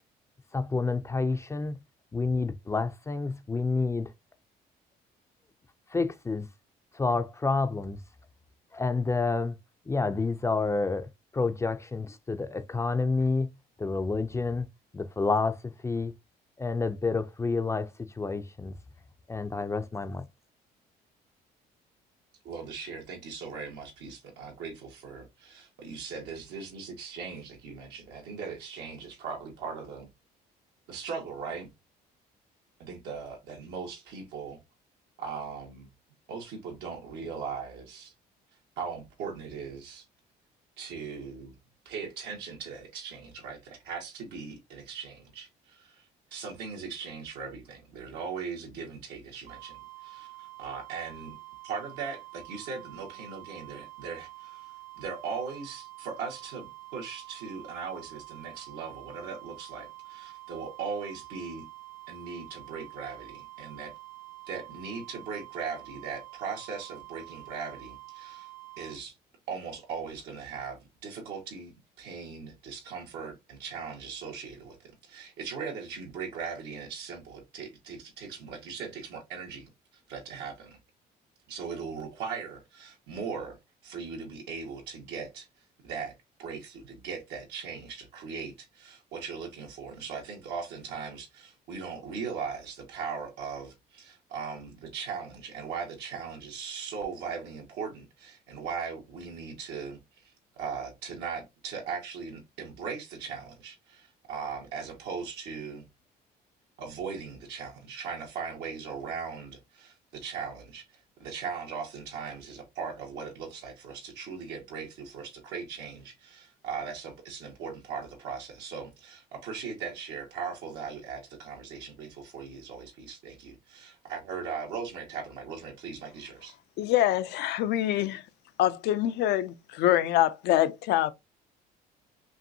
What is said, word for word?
supplementation, we need blessings, we need fixes to our problems. And uh, yeah, these are projections to the economy, the religion, the philosophy, and a bit of real life situations. And I rest my mind. Well, to share, thank you so very much, Peace. But I'm grateful for what you said. There's there's this exchange, like you mentioned. I think that exchange is probably part of the the struggle, right? I think the that most people um, most people don't realize how important it is to pay attention to that exchange, right? There has to be an exchange. Something is exchanged for everything. There's always a give and take, as you mentioned. Uh, and part of that, like you said, the no pain, no gain. They're, they're, they're always, for us to push to, and I always say this, the next level, whatever that looks like, there will always be a need to break gravity. And that, that need to break gravity, that process of breaking gravity is almost always going to have difficulty, pain, discomfort, and challenge associated with it. It's rare that you break gravity and it's simple. It, ta- it takes, it takes, like you said, it takes more energy for that to happen. So it'll require more for you to be able to get that breakthrough, to get that change, to create what you're looking for. And so I think oftentimes we don't realize the power of um, the challenge and why the challenge is so vitally important and why we need to uh, to not to actually embrace the challenge um, as opposed to avoiding the challenge, trying to find ways around the challenge. The challenge oftentimes is a part of what it looks like for us to truly get breakthrough, for us to create change. Uh, that's a, it's an important part of the process. So appreciate that share. Powerful value add to the conversation. Grateful for you as always, Peace. Thank you. I heard uh, Rosemary tapping the mic. Rosemary, please, mic is yours. Yes, we often heard growing up that uh,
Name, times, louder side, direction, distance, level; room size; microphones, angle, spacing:
voice 1, 0.5-1.8 2.1-4.1 5.9-6.5 6.9-8.0 8.7-9.6 9.9-13.5 13.8-14.7 14.9-16.1 16.6-18.8 19.3-20.3, left 3 dB, 15° left, 0.4 m, -29 dB
voice 2, 22.4-30.1 30.9-31.7 32.8-34.6 35.2-35.9 36.3-38.1 38.8-40.1 40.8-41.5 41.9-46.0 46.3-51.3 51.6-54.7 55.0-61.6 62.1-63.9 64.5-68.5 68.8-69.1 69.5-79.7 80.1-80.8 81.5-83.6 83.8-85.5 85.8-100.3 100.6-105.9 106.8-110.8 111.2-126.5, right 5 dB, 85° right, 1.8 m, -39 dB
sound 1, 49.5-69.0, right 19 dB, 60° right, 0.7 m, -47 dB
voice 3, 126.8-128.2 128.6-131.1, left 13 dB, 80° left, 0.5 m, -25 dB
5.4 x 2.6 x 2.7 m
cardioid pair, 110°, 17 cm